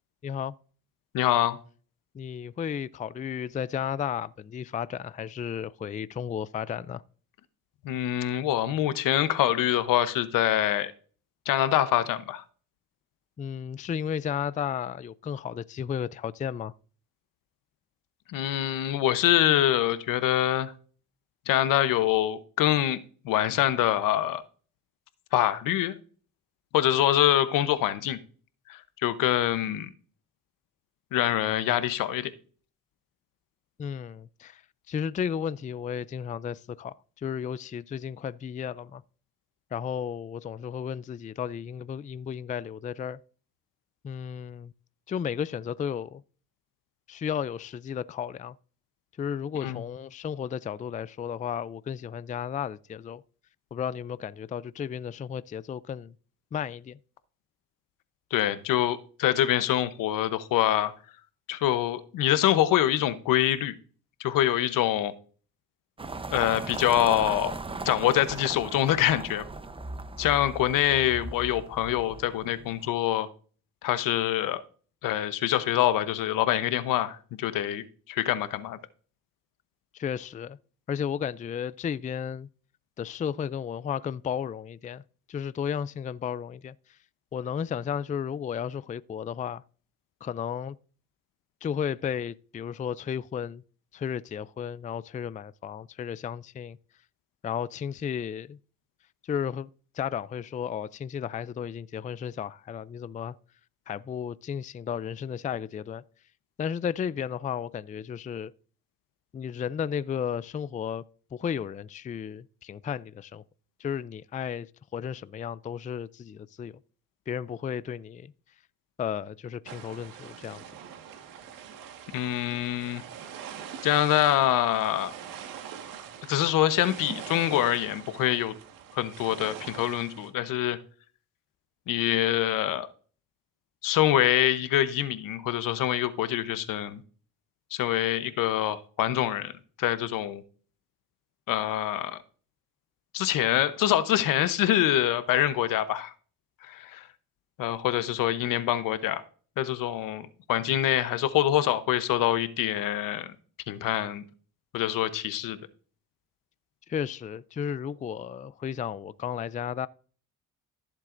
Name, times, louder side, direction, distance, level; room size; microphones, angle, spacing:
voice 1, 0.2-0.5 2.1-7.0 13.4-16.7 33.8-39.0 39.7-43.2 44.0-44.7 45.1-46.2 47.1-48.6 49.2-53.2 53.7-56.2 56.5-57.0 79.9-80.6 80.9-82.5 83.0-85.0 85.3-87.0 87.3-89.6 90.2-90.8 91.6-93.6 93.9-96.8 97.4-98.6 99.2-99.7 99.9-103.4 103.9-106.0 106.6-108.5 109.3-111.0 111.3-113.4 113.8-116.8 117.3-118.3 119.0-120.6 156.9-159.9, left 8 dB, 25° left, 0.4 m, -33 dB
voice 2, 1.1-1.6 7.8-10.9 11.5-12.4 18.3-20.7 21.5-23.0 23.2-24.4 25.3-26.0 26.7-28.2 28.7-29.9 31.1-32.3 49.6-49.8 58.3-60.9 61.5-63.7 64.2-65.1 66.3-67.5 67.8-69.5 70.2-73.3 73.8-74.6 75.0-78.8 122.1-123.0 123.8-125.1 126.3-128.5 128.9-130.8 131.9-132.9 133.8-137.0 137.7-139.5 139.8-140.4 141.5-142.2 143.1-146.1 146.6-147.1 147.6-149.2 149.6-153.3 153.7-154.2 154.7-155.6, left 13 dB, 80° left, 0.9 m, -25 dB
sound 1, 66.0-72.9, right 3 dB, 15° right, 0.8 m, -37 dB
sound 2, 119.7-130.3, right 8 dB, 85° right, 1.6 m, -43 dB
14.5 x 7.5 x 2.6 m
cardioid pair, 80°, 33 cm